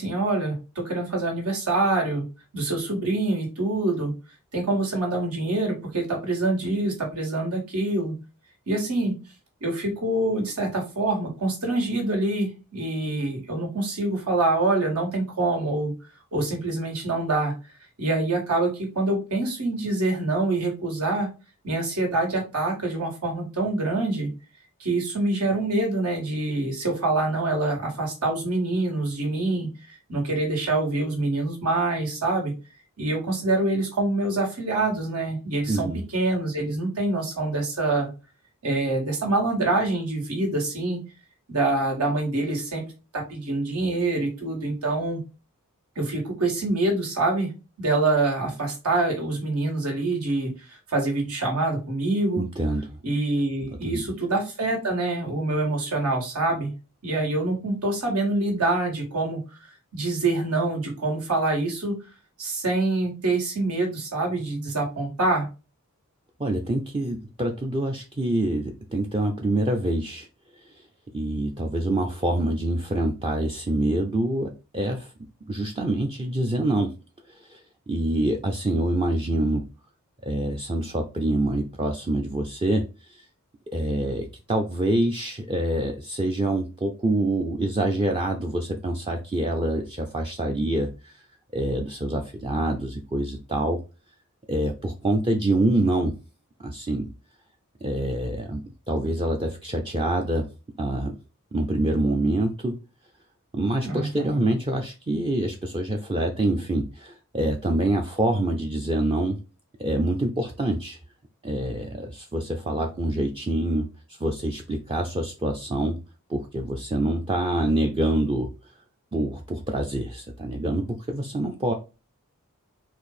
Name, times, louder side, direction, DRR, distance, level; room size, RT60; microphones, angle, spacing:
voice 1, 0.0-2.2 2.5-4.1 4.5-8.1 8.7-9.2 9.6-15.9 16.3-17.5 18.0-21.3 21.6-24.3 24.8-29.7 30.1-32.5 33.0-35.9 36.1-38.1 38.6-41.0 41.5-42.8 43.1-45.2 46.0-47.5 47.8-52.4 53.0-56.7 57.0-59.4 59.9-62.0 62.4-65.5 103.8-104.4, right 2 dB, 80° right, 0 dB, 2.1 m, -25 dB
voice 2, 35.7-36.0 52.3-53.0 53.8-54.0 66.4-70.3 71.1-75.1 75.4-76.9 77.5-77.6 77.9-79.7 80.2-83.2 83.7-91.1 91.5-93.8 94.5-96.1 96.6-97.1 97.8-100.5 100.8-101.2 101.5-102.8 103.5-109.4 109.8-111.0 111.4-113.9 114.2-116.0 116.3-118.5 119.1-121.7, right 1 dB, 20° right, 2 dB, 0.5 m, -26 dB
4.5 x 2.7 x 4.0 m, 0.30 s
head